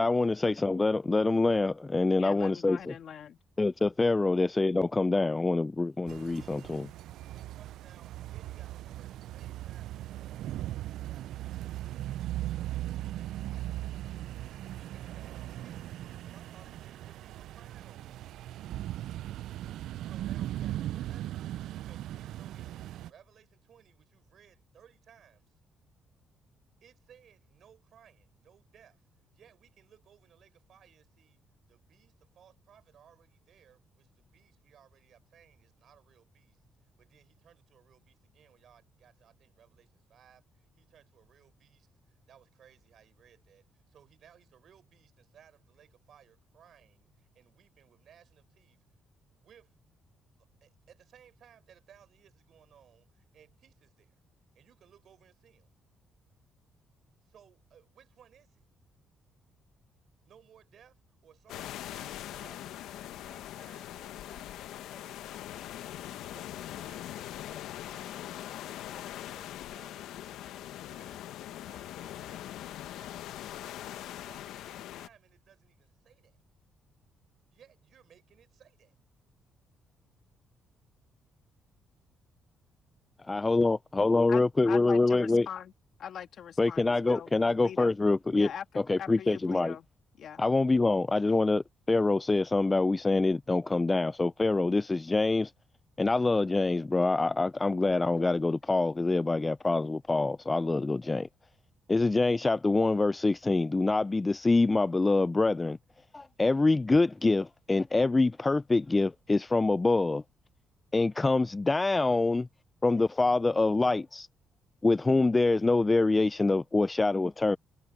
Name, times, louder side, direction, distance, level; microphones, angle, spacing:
voice 1, 0.0-2.9 3.6-6.9 83.3-85.5 86.6-88.5 88.9-89.7 90.4-95.5 96.0-101.3 101.9-105.8 106.1-110.2 110.9-112.5 112.8-114.3 114.8-117.6, left 3 dB, 20° left, 0.3 m, -25 dB
voice 2, 2.2-3.4 84.3-85.7 86.0-87.9 88.4-89.9 90.2-90.4, left 9 dB, 65° left, 2.0 m, -42 dB
sound 1, 6.1-23.1, right 13 dB, 85° right, 0.4 m, -38 dB
voice 3, 7.2-14.3 14.7-16.0 16.2-18.2 20.0-22.8 23.1-25.6 26.8-29.0 29.3-31.4 31.7-48.8 49.3-49.7 50.1-54.2 54.5-55.7 57.2-58.6 60.2-76.4 77.5-78.9, right 9 dB, 65° right, 6.6 m, -61 dB
sound 2, 61.5-75.1, left 13 dB, 85° left, 0.9 m, -42 dB
cardioid pair, 90°, 0 cm